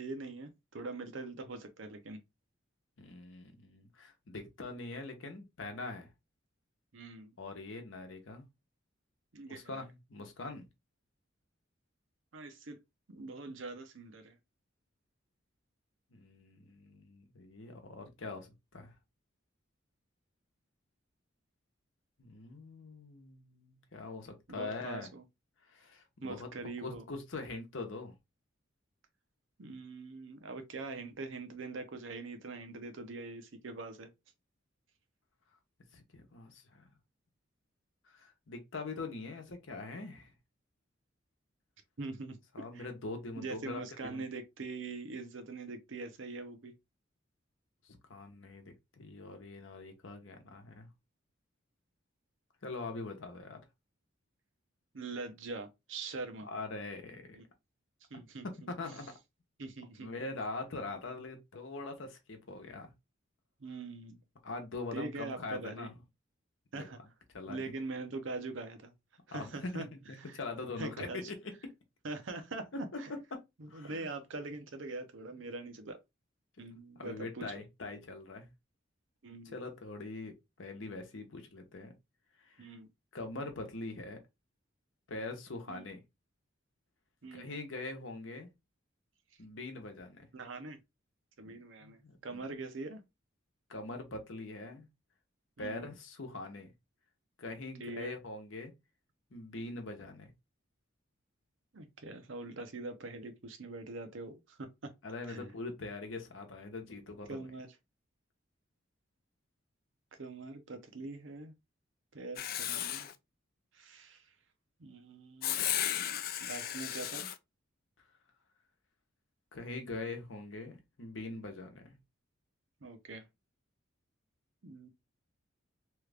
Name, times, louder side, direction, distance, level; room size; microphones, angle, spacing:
voice 1, 0.0-2.2 6.9-7.4 9.3-9.8 12.3-12.8 13.1-14.4 24.5-25.2 26.2-27.0 29.6-34.1 42.0-42.9 43.4-46.7 54.9-56.5 57.4-57.5 58.1-58.5 59.6-60.1 63.6-64.2 64.9-65.9 66.7-67.0 67.5-68.9 69.3-69.8 70.2-70.4 70.8-71.2 72.0-72.7 73.0-73.1 73.6-76.0 76.6-77.5 79.2-79.6 82.6-82.9 85.7-85.8 87.2-87.5 90.3-90.8 91.4-93.0 95.6-95.9 97.8-98.1 101.7-104.9 105.3-105.5 107.3-107.7 110.2-111.5 112.1-113.1 113.7-114.3 114.8-115.7 116.4-117.3 122.8-123.3 124.6-124.9, right 3 dB, 70° right, 0.7 m, -43 dB
voice 2, 3.0-6.1 7.4-8.5 9.5-10.7 16.1-18.9 22.2-25.1 25.7-26.5 26.8-28.1 35.9-36.9 38.1-40.3 42.5-44.2 47.8-50.9 52.6-53.6 56.4-57.4 58.4-59.1 60.0-62.9 64.4-66.0 66.7-66.9 67.3-67.6 69.3-71.7 72.7-74.1 77.0-78.5 79.4-81.9 82.4-82.7 83.1-84.2 85.1-86.0 87.3-88.5 89.4-90.3 91.4-92.5 93.7-94.9 95.6-96.7 97.4-98.7 99.3-100.3 105.0-107.5 119.5-120.7 121.0-122.0, left 3 dB, 70° left, 0.9 m, -43 dB
Writing, 112.4-113.1 115.4-117.4, left 11 dB, 50° left, 0.3 m, -34 dB
3.1 x 2.4 x 3.3 m
head